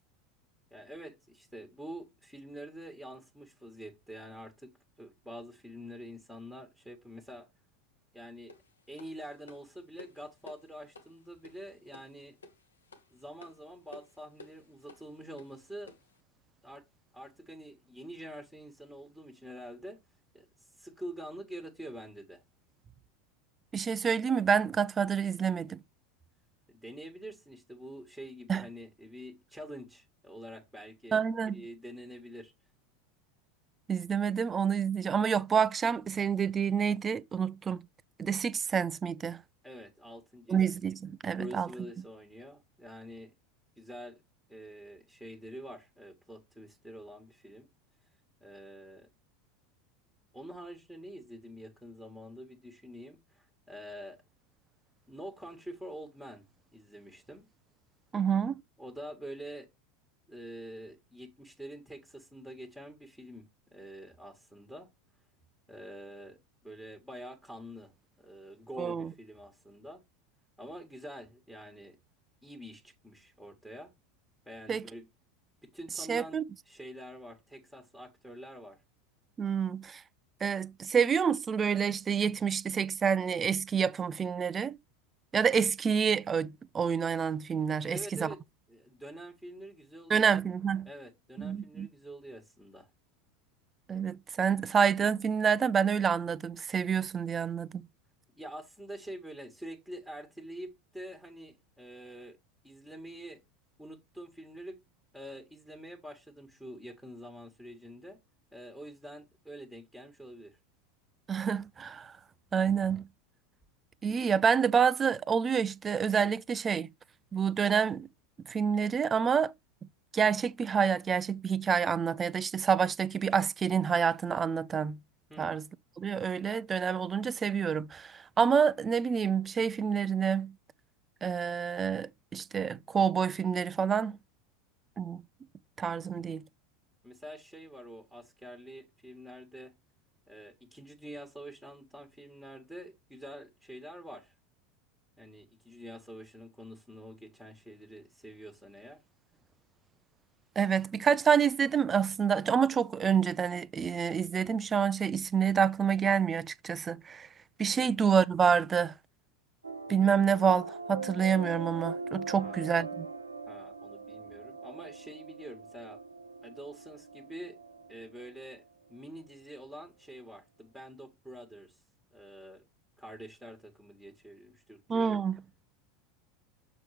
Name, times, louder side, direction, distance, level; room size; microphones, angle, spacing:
voice 1, 0.7-7.5 8.1-8.5 8.9-12.3 13.1-15.9 16.6-16.9 17.1-20.0 20.3-20.4 20.8-22.4 26.7-31.2 31.5-32.5 39.6-40.6 41.2-43.3 43.8-44.2 44.5-47.7 48.4-49.1 50.3-54.2 55.1-57.4 58.8-59.7 60.3-63.4 63.7-64.9 65.7-67.9 68.2-70.0 70.6-72.0 72.4-73.9 74.4-75.1 75.6-76.4 76.6-78.8 87.8-88.4 88.7-90.3 90.8-92.9 98.4-102.4 102.6-103.4 103.8-104.8 105.1-108.2 108.5-110.6 125.3-125.6 137.0-139.7 140.3-144.3 145.2-149.0 157.8-157.9 162.4-162.6 163.5-166.0 166.4-167.6 167.9-168.6 168.9-171.8 172.1-172.6 173.0-175.2, equal, ahead, 1.5 m, -46 dB
sound 1, 8.5-16.2, left 2 dB, 80° left, 1.0 m, -55 dB
voice 2, 23.7-25.8 28.5-28.7 31.1-31.6 33.9-37.8 38.2-39.4 40.5-41.7 58.1-58.6 68.8-69.1 74.7-74.8 76.0-76.4 79.4-80.0 80.4-84.8 85.3-88.3 90.1-90.9 91.4-91.9 93.9-97.9 111.3-112.1 112.5-113.1 114.0-116.9 117.3-118.1 118.5-119.5 120.1-125.0 125.4-125.6 126.0-130.5 131.2-134.2 135.0-135.2 135.8-136.4 150.6-157.3 157.6-158.9 159.9-163.1 174.9-175.4, right 7 dB, 25° right, 0.4 m, -28 dB
sound 2, 159.6-169.0, right 4 dB, 85° right, 0.6 m, -41 dB
7.0 x 4.4 x 3.2 m
figure-of-eight pair, 80°, 0 cm